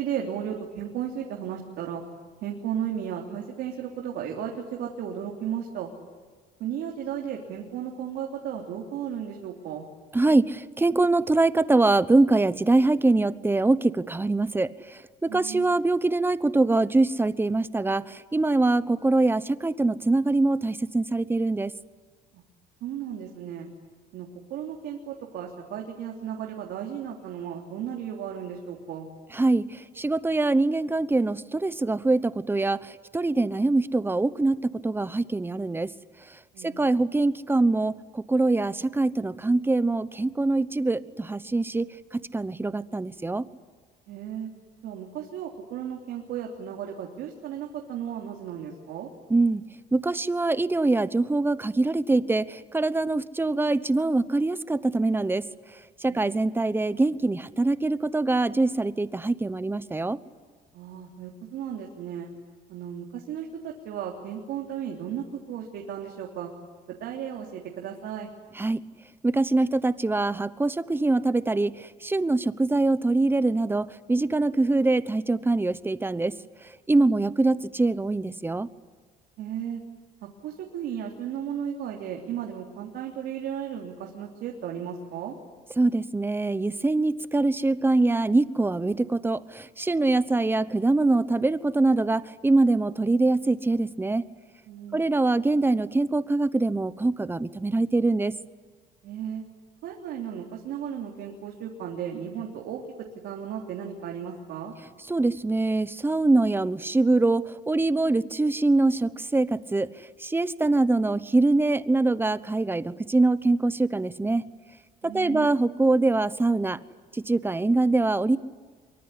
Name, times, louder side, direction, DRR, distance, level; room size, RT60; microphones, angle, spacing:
voice 1, 0.0-2.0 2.4-5.9 6.6-9.8 15.3-15.7 22.3-22.4 22.8-23.7 24.1-29.1 36.5-36.9 44.1-44.5 44.8-49.1 56.0-56.5 60.7-62.3 62.7-66.5 67.0-68.3 77.0-77.4 79.4-79.8 80.4-85.3 94.7-95.1 99.0-99.4 99.8-102.8 103.2-104.7 115.0-115.5, right 9 dB, 80° right, 0 dB, 3.2 m, -35 dB
voice 2, 10.1-21.7 29.3-35.9 36.6-43.5 49.3-49.6 49.9-55.4 56.0-60.2 68.6-68.8 69.2-76.4 76.9-78.7 85.8-94.3 94.9-98.3 105.1-109.9 110.2-114.5 115.0-116.8 117.1-118.4, right 2 dB, 15° right, 16 dB, 1.0 m, -24 dB
24.5 x 24.0 x 9.9 m, 1.5 s
cardioid pair, 110°, 17 cm